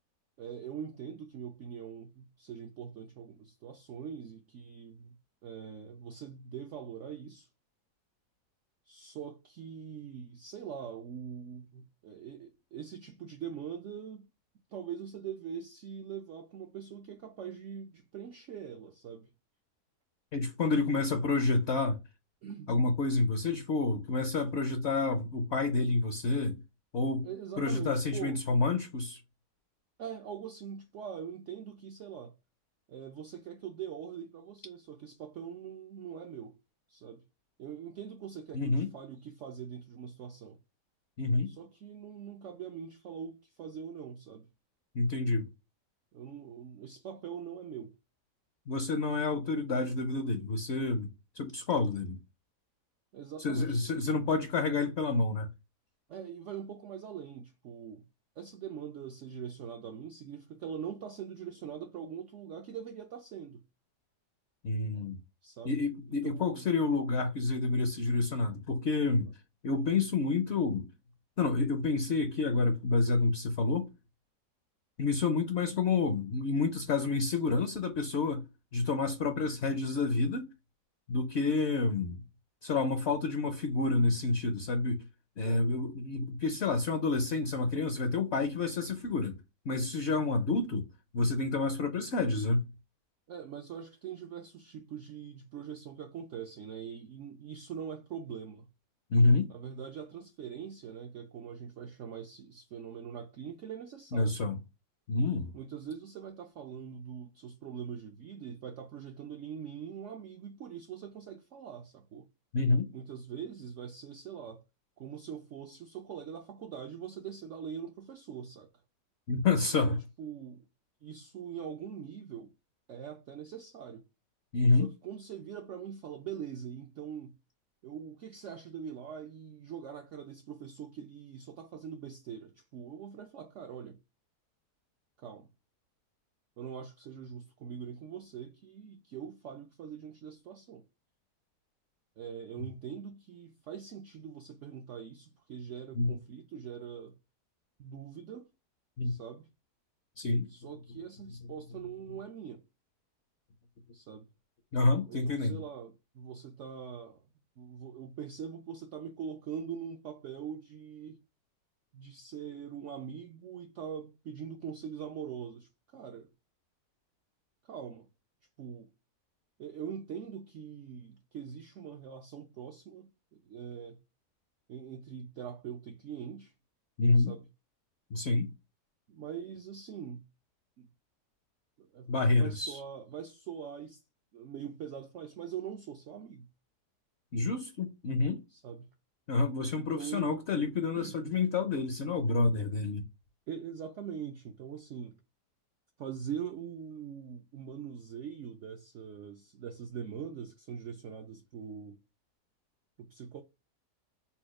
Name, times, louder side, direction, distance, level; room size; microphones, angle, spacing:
voice 1, 0.4-5.2 5.4-7.5 8.9-14.3 14.7-19.3 22.4-22.8 27.2-28.4 30.0-32.3 32.9-36.6 36.9-37.2 37.6-40.6 41.4-44.5 46.1-47.9 53.1-54.0 56.1-58.0 58.4-63.6 65.4-66.7 85.4-85.7 93.3-98.7 99.5-104.4 105.5-112.3 112.9-114.6 115.0-118.7 119.7-120.7 121.0-122.5 122.9-124.0 124.7-127.3 127.8-134.0 135.2-135.5 136.6-140.8 142.2-147.2 147.8-148.5 149.0-149.5 150.5-152.6 153.9-154.3 155.1-157.2 157.6-161.2 161.9-166.3 167.6-168.1 168.6-168.9 169.6-174.0 174.7-176.5 177.2-177.5 179.1-180.3 180.8-180.9 181.8-184.0 184.3-186.5 188.5-188.9 189.7-190.4 191.0-191.3 192.5-192.6 193.5-195.2 196.0-202.0 203.0-203.4, right 8 dB, 75° right, 0.6 m, -43 dB
voice 2, 20.3-22.0 22.7-26.6 26.9-27.3 27.6-29.2 38.5-38.9 41.2-41.5 44.9-45.5 48.7-51.1 51.3-52.2 53.4-55.5 64.6-65.2 65.7-69.3 69.6-70.8 71.4-73.9 75.0-78.4 78.7-80.5 81.1-82.2 82.6-85.0 85.4-89.4 89.7-90.9 91.1-92.6 99.1-99.5 104.1-104.6 105.1-105.5 112.5-112.9 119.3-120.0 124.5-124.9 145.9-146.1 149.0-149.2 150.2-150.5 154.7-155.6 177.0-177.3 178.1-178.5 182.1-182.8 187.3-188.4 189.3-193.0, left 3 dB, 60° left, 0.7 m, -28 dB
4.3 x 2.2 x 4.7 m
omnidirectional pair, 1.8 m